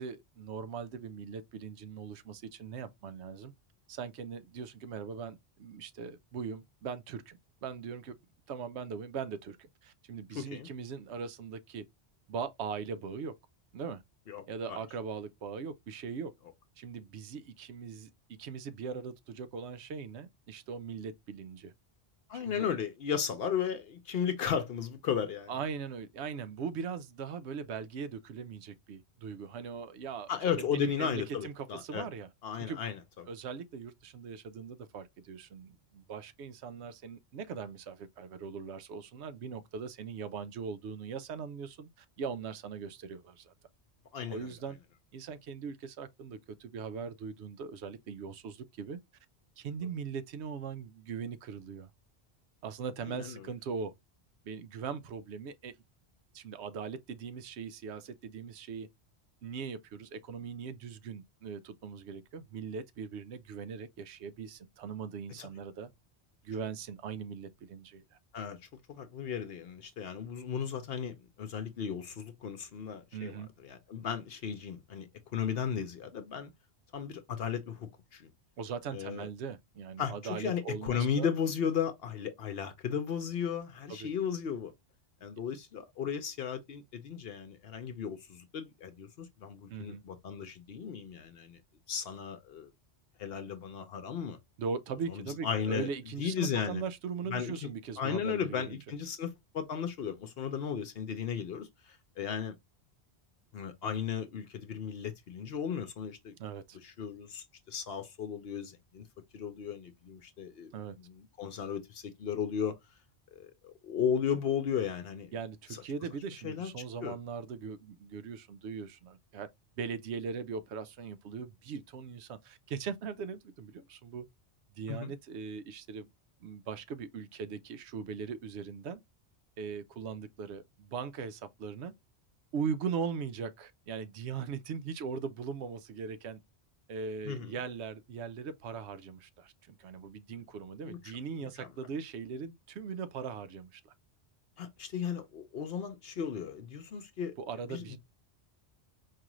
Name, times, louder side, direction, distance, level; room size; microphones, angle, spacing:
voice 1, 0.0-3.5 3.9-8.1 8.5-11.8 12.3-13.3 13.7-14.0 14.5-16.3 16.8-21.7 22.3-22.7 25.5-30.3 30.6-32.8 33.3-43.5 44.3-44.8 45.1-49.0 49.6-51.9 52.6-53.9 54.4-55.8 56.3-58.9 59.4-65.9 66.4-68.0 73.1-73.5 78.6-81.3 83.9-84.1 89.7-90.0 94.6-98.8 106.4-106.8 110.7-111.0 115.3-119.5 119.8-124.3 124.8-126.1 126.4-129.0 129.6-131.9 132.5-136.4 136.9-143.9 147.4-148.0, right 6 dB, 85° right, 0.9 m, -40 dB
voice 2, 10.3-10.7 14.3-14.4 14.7-14.8 22.3-25.5 30.3-32.1 32.4-33.0 44.1-44.5 53.1-53.4 65.4-65.5 68.3-68.6 69.0-73.3 73.6-75.1 75.3-76.5 76.9-78.3 78.9-79.3 80.0-84.7 85.2-91.6 91.9-92.7 93.2-94.4 95.1-95.9 96.2-96.8 97.3-97.5 98.0-102.5 103.5-106.3 106.8-109.0 109.3-110.7 111.1-112.7 113.3-115.3 116.4-116.7 117.0-117.2 124.9-125.1 137.2-137.6 140.9-141.0 144.6-147.3 147.7-148.0, left 7 dB, 65° left, 0.8 m, -35 dB
4.6 x 2.4 x 2.9 m
omnidirectional pair, 1.1 m